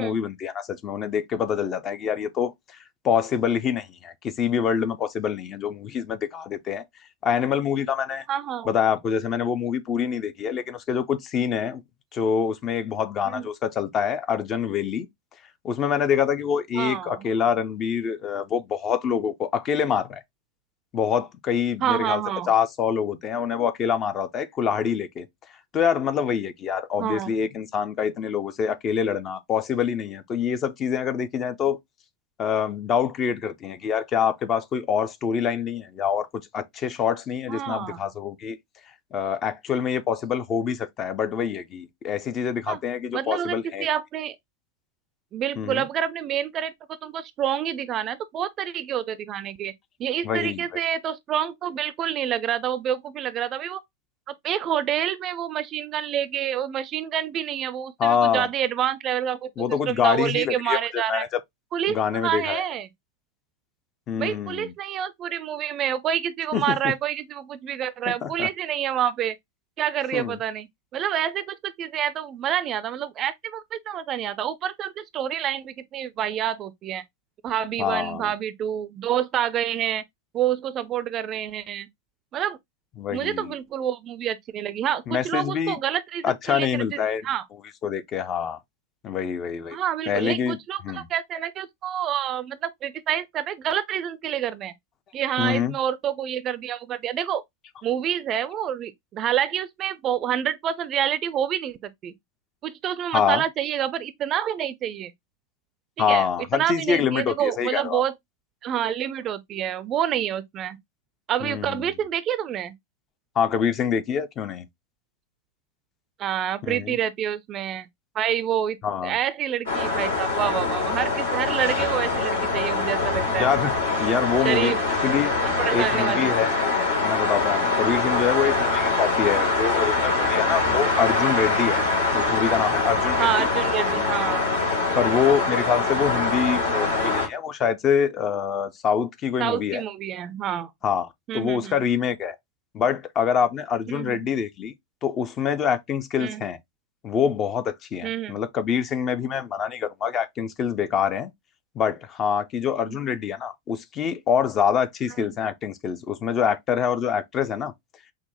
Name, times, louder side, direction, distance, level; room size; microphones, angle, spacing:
voice 1, 0.0-2.5 3.0-6.8 7.2-8.2 8.7-11.8 12.1-15.1 15.6-20.2 20.9-22.2 22.5-25.3 25.7-31.8 32.4-36.3 36.5-38.6 39.1-43.9 45.6-45.8 50.2-50.6 58.0-58.5 59.6-61.3 61.9-62.6 64.1-64.7 66.5-66.9 68.1-68.5 70.1-70.4 77.8-78.3 83.0-83.5 85.1-85.8 86.2-87.2 87.8-88.6 89.0-89.8 90.1-90.6 90.8-91.0 95.4-95.7 103.1-103.4 106.0-108.0 111.4-111.8 113.4-114.7 116.6-117.0 118.8-119.2 123.3-123.7 124.0-124.7 125.0-125.3 125.7-126.6 127.0-131.8 132.1-133.5 135.0-139.8 140.8-141.1 141.3-142.4 142.7-144.7 145.0-146.6 147.0-151.3 151.8-157.7, left 7 dB, 30° left, 0.4 m, -25 dB
voice 2, 8.3-8.7 13.3-13.5 16.7-17.3 21.8-22.5 27.0-27.3 37.5-38.0 42.7-42.8 43.1-44.4 45.3-46.7 47.0-49.7 50.0-53.8 54.3-59.5 59.9-61.2 61.7-62.0 62.2-62.9 64.2-69.4 69.8-70.7 70.9-77.0 77.4-80.0 80.3-81.9 82.3-82.6 83.1-87.4 89.7-94.7 95.1-97.4 97.8-102.1 102.6-105.1 106.0-106.3 106.5-108.1 108.6-110.8 111.3-112.7 116.2-117.9 118.2-118.8 119.0-123.5 124.4-124.8 125.6-126.3 133.2-134.5 139.4-140.7 141.3-141.8 143.9-144.2 146.2-146.4 148.0-148.4 152.9-153.0 155.2-155.3, right 10 dB, 30° right, 0.4 m, -27 dB
sound 1, 119.7-137.3, left 3 dB, 70° left, 2.5 m, -23 dB
5.7 x 2.1 x 2.7 m
figure-of-eight pair, 90°, 0 cm